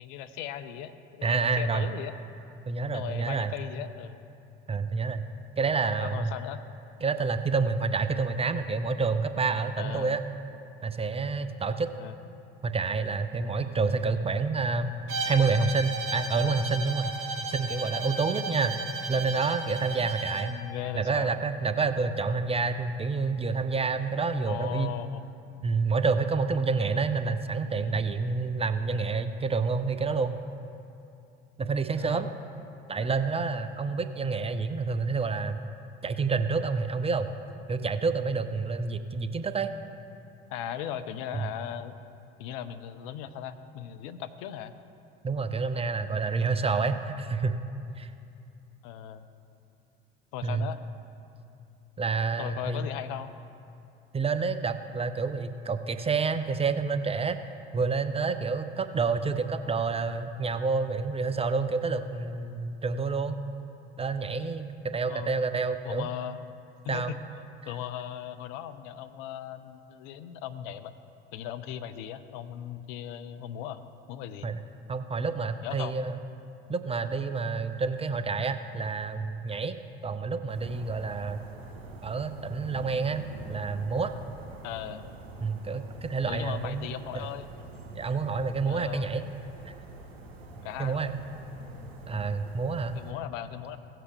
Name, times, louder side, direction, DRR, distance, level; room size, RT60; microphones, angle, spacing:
voice 1, 0.0-2.2 2.9-4.2 6.0-6.6 9.8-10.2 12.0-12.1 20.3-21.4 24.5-25.3 32.0-32.3 40.5-42.0 42.4-44.7 48.8-49.3 50.3-50.8 52.4-53.3 65.1-65.3 65.8-66.4 66.8-67.2 67.7-70.9 71.3-73.8 74.1-74.5 75.6-76.0 84.6-85.1 86.3-87.5 88.6-89.1 90.6-91.1 92.9-93.8, left 10 dB, 60° left, 11 dB, 0.6 m, -38 dB
voice 2, 1.2-1.8 2.7-3.5 4.7-5.3 5.6-6.3 7.0-10.2 10.8-11.9 12.6-14.9 15.2-17.1 17.4-18.8 19.1-20.6 20.9-24.9 25.6-30.4 31.6-32.3 32.9-35.6 36.0-37.3 37.7-39.7 41.3-41.4 45.2-47.6 48.0-48.1 50.4-50.7 52.0-52.9 54.1-57.4 57.7-63.3 64.0-66.1 66.9-67.1 74.4-74.6 74.9-76.2 76.7-81.4 82.0-83.2 83.5-84.1 85.4-86.9 87.1-87.3 88.0-89.2 89.6-89.7 90.8-91.2 92.1-93.0, right 4 dB, 20° right, 10 dB, 0.5 m, -28 dB
Bowed string instrument, 15.1-20.6, right 3 dB, 45° right, 1.7 m, -34 dB
sound 1, 80.5-93.1, right 2 dB, 85° right, 1.3 m, -45 dB
16.5 x 7.5 x 3.3 m, 2.7 s
hypercardioid pair, 65°, 31 cm